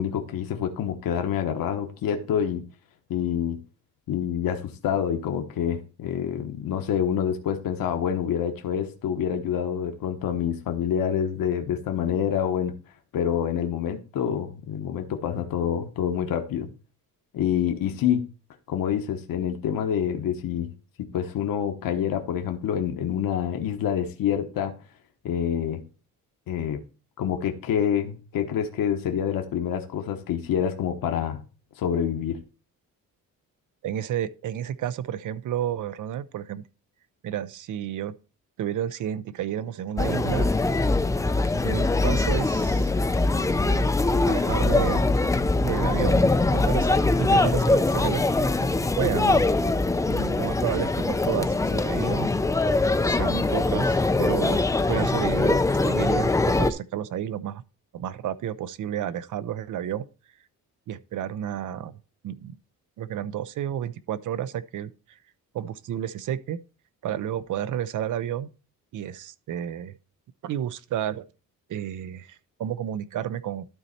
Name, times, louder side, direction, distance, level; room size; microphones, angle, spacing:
voice 1, 0.0-2.6 3.1-3.6 4.1-12.7 13.1-16.7 17.3-18.2 18.7-20.7 21.0-24.7 25.2-25.8 26.5-26.8 27.2-31.4 31.8-32.4, left 9 dB, 70° left, 1.1 m, -27 dB
voice 2, 33.8-36.6 37.2-38.1 38.6-40.5 41.6-42.9 43.6-44.0 44.3-45.0 45.6-46.9 47.2-48.7 49.0-49.4 50.1-52.3 53.0-57.6 57.9-60.1 60.9-61.9 62.2-62.6 63.0-64.9 65.5-66.6 67.0-68.5 68.9-69.9 70.4-71.2 71.7-73.7, right 10 dB, 60° right, 0.6 m, -31 dB
sound 1, 40.0-56.7, left 2 dB, 10° left, 0.4 m, -22 dB
12.5 x 4.1 x 4.2 m
cardioid pair, 145°, 35 cm